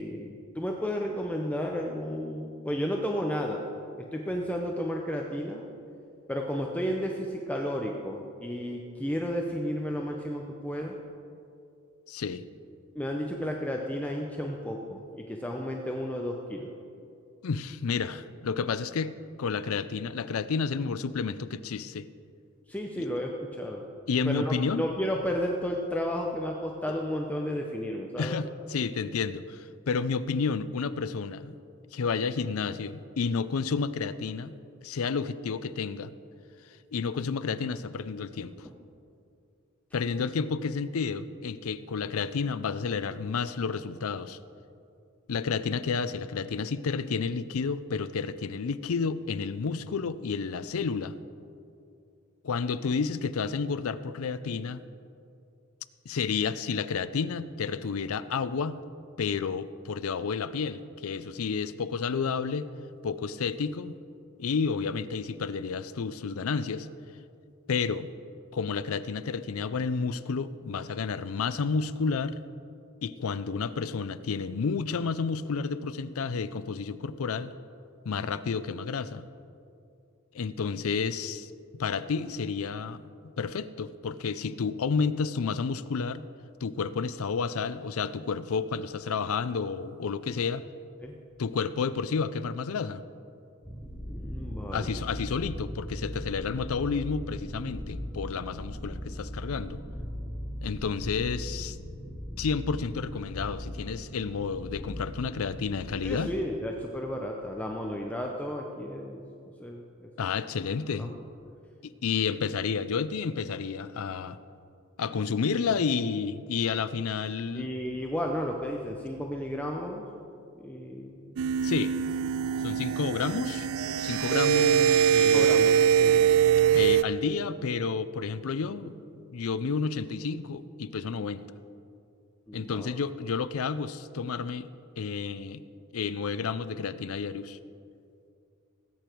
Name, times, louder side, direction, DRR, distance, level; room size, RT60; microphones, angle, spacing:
voice 1, 0.0-3.7 4.1-5.6 6.3-10.9 12.9-16.7 22.7-23.9 24.2-28.4 91.0-91.2 94.0-95.1 106.0-109.2 109.6-110.1 111.0-111.2 117.5-120.0 120.6-121.3 125.3-126.3 132.5-132.9, equal, 5° left, 0 dB, 0.7 m, -33 dB
voice 2, 12.1-12.4 17.4-19.1 19.4-22.1 23.0-23.1 24.1-24.9 28.2-31.6 31.9-34.5 34.8-36.1 36.9-38.6 39.9-44.4 45.3-51.1 52.4-54.8 56.1-58.8 59.2-62.7 63.0-63.9 64.4-66.9 67.7-68.1 68.5-72.4 73.0-77.5 78.1-79.2 80.3-83.0 83.4-86.2 86.6-90.6 91.4-93.0 94.7-99.8 100.6-101.8 102.4-106.3 110.2-111.1 111.8-114.4 115.0-117.7 121.6-121.9 122.6-123.7 124.0-125.7 126.7-131.4 132.5-134.7 135.0-135.6 135.9-137.6, left 5 dB, 80° left, 14 dB, 0.5 m, -31 dB
sound 1, 93.6-106.0, equal, 10° right, 2.7 m, -39 dB
sound 2, 121.4-127.0, right 9 dB, 70° right, 0.4 m, -23 dB
18.5 x 8.7 x 4.6 m, 2.5 s
head